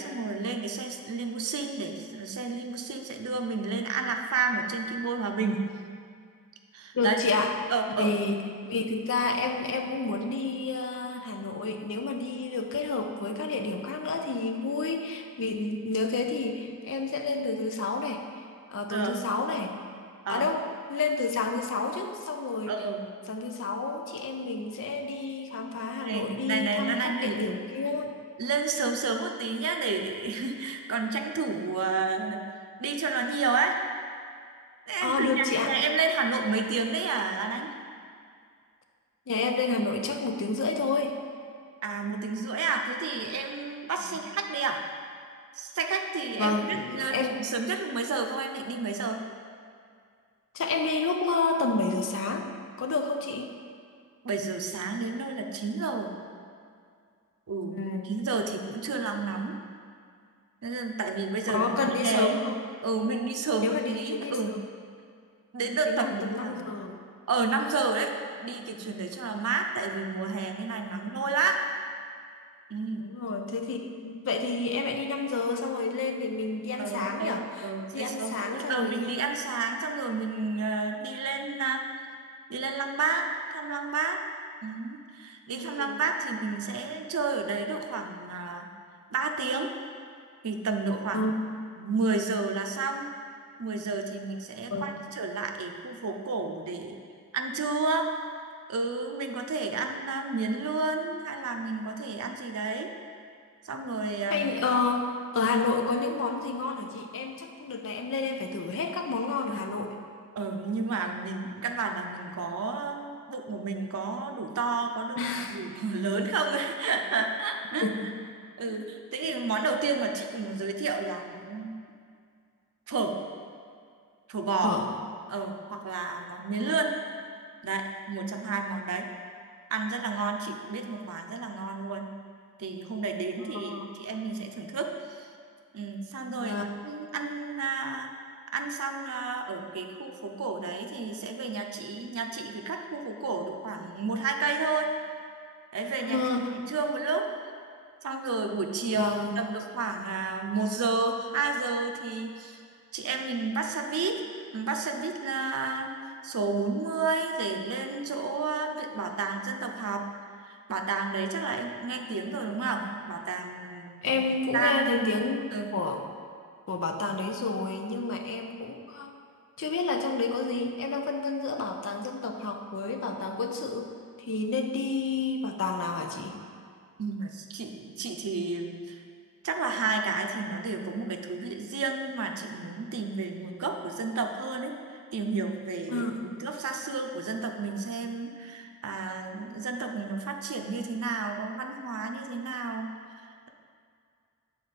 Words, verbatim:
sẽ ngồi lên cái xe limousine để xe limousine sẽ đưa mình lên An Lạc Farm ở trên Kim Bôi Hòa Bình. Được đấy chị ạ. À. ờ, vì vì thực ra em em cũng muốn đi uh, Hà Nội, nếu mà đi được kết hợp với các địa điểm khác nữa thì vui. Vì nếu thế thì em sẽ lên từ thứ sáu này, uh, từ ờ. thứ sáu này, à đâu lên từ sáng thứ sáu chứ, xong rồi ờ. sáng thứ sáu chị em mình sẽ đi khám phá Hà Nội, đi này, này, thăm các địa điểm kia. Lên sớm sớm một tí nhá, để còn tranh thủ uh, đi cho nó nhiều á. Em, à, được chị ạ. Em lên Hà Nội mấy tiếng đấy à Lan Anh? Nhà em lên Hà Nội chắc một tiếng rưỡi thôi. À một tiếng rưỡi à? Thế thì em bắt xe khách đi à? Xe khách thì vâng. em biết uh, em sớm nhất mấy giờ không? Em định đi mấy giờ? Chắc em đi lúc uh, tầm bảy giờ sáng, có được không chị? bảy giờ sáng đến nơi là chín giờ. Ừ, ừ. chín giờ thì cũng chưa nóng lắm. Nên tại vì bây giờ có cần đi sớm không? Ừ, mình đi sớm. Nếu mà đi đi ừ. đến đợt tầm từ năm giờ. Ở năm giờ đấy, đi kịp chuyến đấy cho là mát, tại vì mùa hè như này nắng nôi lắm. Ừ, đúng rồi. Thế thì vậy thì em lại đi năm giờ xong rồi lên thì mình đi ăn ừ, sáng nhỉ? Ừ, đi ăn sáng xong rồi mình đi ăn sáng xong rồi mình uh, đi lên uh, đi lên Lăng Bác, thăm Lăng Bác. Ừ. Đi thăm Lăng Bác thì mình sẽ chơi ở đấy được khoảng uh, ba tiếng. Thì tầm độ khoảng ừ. mười giờ là xong. mười giờ thì mình sẽ ừ. quay trở lại khu phố cổ để ăn trưa. Ừ, mình có thể ăn uh, miến lươn hay là mình có thể ăn gì đấy. Xong rồi uh... Anh, uh, ở Hà Nội có những món gì ngon hả chị? Em chắc đợt này em lên em phải thử hết các món ngon ở Hà Nội. Ừ, nhưng mà mình căn bản là mình có bụng của mình có đủ to, có đủ, đủ lớn không ấy. Ừ, thế thì món đầu tiên mà chị muốn giới thiệu là phở phở bò ừ, hoặc là miến lươn. Đấy, một trong hai món đấy ăn rất là ngon, chị cũng biết một quán rất là ngon luôn. Thì hôm đấy đến thì chị em mình sẽ thưởng thức. Ừ, xong rồi à. ăn uh, ăn xong uh, ở cái khu phố cổ đấy thì sẽ về nhà chị. Nhà chị thì cách khu phố cổ được khoảng một hai cây thôi. Đấy, về nhà ừ. chị trưa một lúc. Xong rồi buổi chiều tầm được khoảng uh, một giờ, hai giờ thì chị em mình bắt xe buýt. Mình bắt xe buýt là số bốn mươi để lên chỗ Viện Bảo tàng Dân tộc học. Bảo tàng đấy chắc là em nghe tiếng rồi đúng không? Bảo tàng em cũng đang... nghe thấy tiếng ừ. của của bảo tàng đấy rồi, nhưng mà em cũng chưa biết là trong đấy có gì. Em đang phân vân giữa Bảo tàng Dân tộc học với Bảo tàng Quân sự, thì nên đi bảo tàng nào hả chị? Ừ, chị chị thì chắc là hai cái thì nó đều có một cái thú vị riêng, nhưng mà chị muốn tìm về nguồn gốc của dân tộc hơn ấy, tìm hiểu về ừ. gốc xa xưa của dân tộc mình, xem à, dân tộc mình nó phát triển như thế nào, văn hóa như thế nào.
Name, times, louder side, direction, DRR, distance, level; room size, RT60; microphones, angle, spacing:
voice 1, 0.0-5.6 6.7-7.2 7.7-8.2 18.9-19.2 20.2-20.5 22.7-23.1 26.0-27.4 28.4-32.4 32.8-33.8 34.9-37.7 41.8-44.8 45.6-49.2 54.2-56.2 57.5-59.6 60.6-62.6 62.8-64.6 65.5-66.7 67.3-68.1 68.4-71.6 72.7-73.0 76.8-81.8 82.5-84.2 84.6-88.7 89.1-89.7 90.4-91.2 91.8-93.1 93.6-97.0 97.3-98.1 98.7-102.9 103.7-104.5 110.4-117.9 118.6-121.8 122.9-123.2 124.3-124.8 125.3-127.0 127.6-129.1 129.7-132.1 132.6-134.9 135.7-136.6 136.8-138.1 138.5-144.9 145.7-146.2 146.7-147.3 148.0-149.1 149.4-152.6 152.9-154.2 154.5-160.0 160.4-164.2 164.5-165.1 165.5-165.7 177.0-179.0 179.4-192.9, right 4 dB, 75° right, 5 dB, 0.6 m, -31 dB
voice 2, 6.9-7.5 8.0-18.2 18.7-19.8 20.3-22.8 23.3-28.1 35.0-35.7 39.3-41.1 44.0-44.1 46.3-47.4 50.5-53.5 57.7-58.1 61.5-62.6 63.6-64.6 65.6-67.0 72.9-77.4 77.9-79.4 85.5-86.0 91.1-91.3 94.7-94.9 104.3-110.0 115.2-115.6 117.8-118.1 118.7-118.9 119.2-119.4 124.6-124.9 126.6-126.7 133.4-133.9 136.3-136.7 146.0-146.5 148.8-149.4 161.9-162.2 164.0-165.4 165.7-166.0 166.7-169.1 169.6-173.9 174.2-176.4 185.9-186.1, left 3 dB, 60° left, 5 dB, 0.5 m, -30 dB
7.8 x 4.1 x 4.1 m, 2.2 s
head